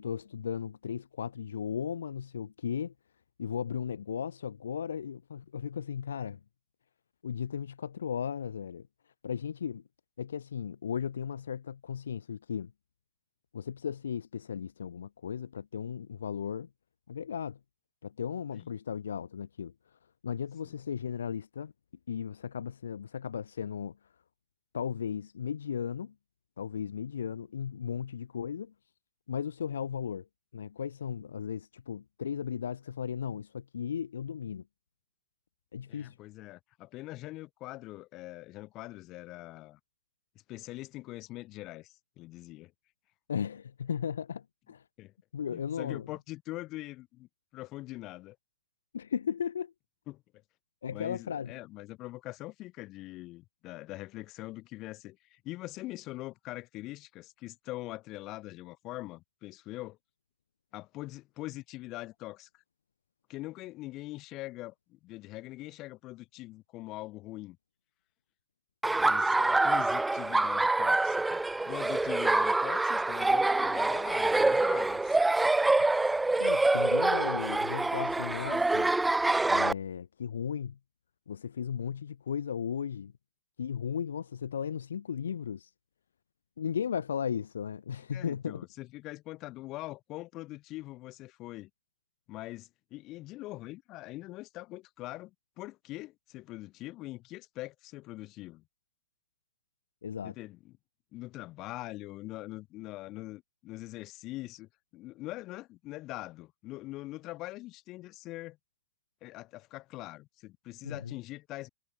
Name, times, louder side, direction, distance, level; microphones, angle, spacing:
voice 1, 0.0-2.9 3.4-6.4 7.2-8.9 9.2-9.8 10.2-12.7 13.5-16.7 17.1-17.6 18.0-19.7 20.2-21.7 22.1-24.0 24.7-26.1 26.6-28.7 29.3-30.3 30.5-34.6 35.7-36.2 43.3-44.8 45.3-46.1 48.9-49.7 50.8-51.5 76.4-78.9 79.5-80.8 81.3-83.1 83.6-85.7 86.6-88.6 100.0-100.3 110.8-111.1, left 7 dB, 70° left, 1.9 m, -36 dB
voice 2, 35.9-39.8 40.5-42.7 45.0-45.1 45.5-48.4 50.1-50.2 50.9-60.0 60.7-62.6 63.3-67.6 69.0-69.4 69.6-75.2 88.1-91.7 92.3-98.6 100.2-100.7 101.1-108.6 109.2-111.7, left 18 dB, 35° left, 4.3 m, -43 dB
Laughter, 68.8-79.7, right 2 dB, 5° right, 0.3 m, -26 dB
figure-of-eight pair, 105°, 0 cm